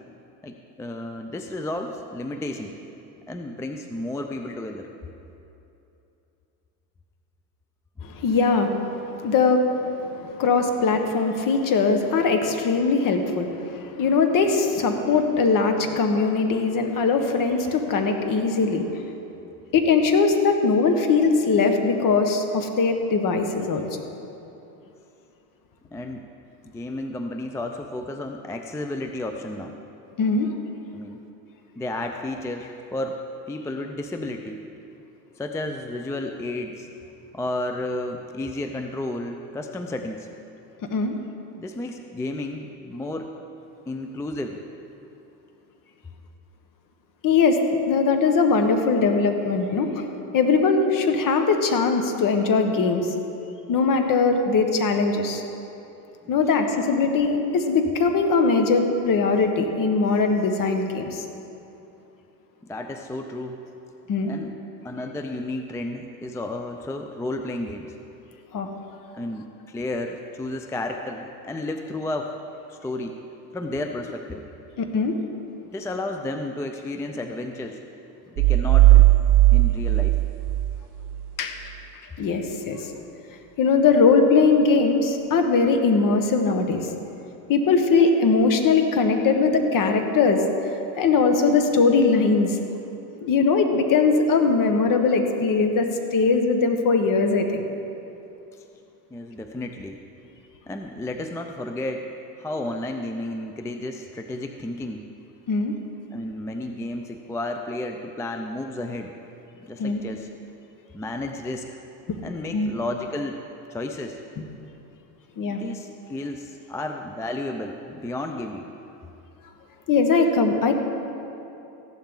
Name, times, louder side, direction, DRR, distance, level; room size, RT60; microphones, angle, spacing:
voice 1, 0.4-2.8 3.3-4.9 25.9-26.3 26.7-29.8 30.9-31.2 31.8-34.7 35.4-36.9 37.3-40.3 41.6-43.3 43.9-44.6 56.2-56.5 62.6-63.6 64.3-64.5 64.8-68.0 69.1-72.4 72.7-73.2 73.5-74.5 75.7-77.8 78.3-79.1 79.5-80.2 98.5-98.6 99.1-100.0 100.7-102.1 102.4-105.1 106.1-109.1 109.6-110.3 110.9-111.8 112.2-113.4 113.7-114.2 115.5-118.7, left 1 dB, 5° left, 5 dB, 0.4 m, -32 dB
voice 2, 8.0-10.1 10.4-19.0 19.7-23.9 30.2-30.5 40.9-41.1 47.2-50.0 50.3-53.1 53.7-55.4 56.3-61.2 64.1-64.3 68.5-68.8 74.8-75.1 81.4-81.6 82.2-82.9 83.6-86.9 87.5-90.4 91.0-92.6 93.2-97.7 105.5-105.7 109.8-110.0 112.5-112.7 115.4-115.6 119.9-120.7, left 4 dB, 45° left, 5 dB, 1.4 m, -21 dB
sound 1, 78.4-81.3, right 16 dB, 65° right, 0.7 m, -17 dB
14.5 x 11.5 x 3.8 m, 2.8 s
supercardioid pair, 100°, 46 cm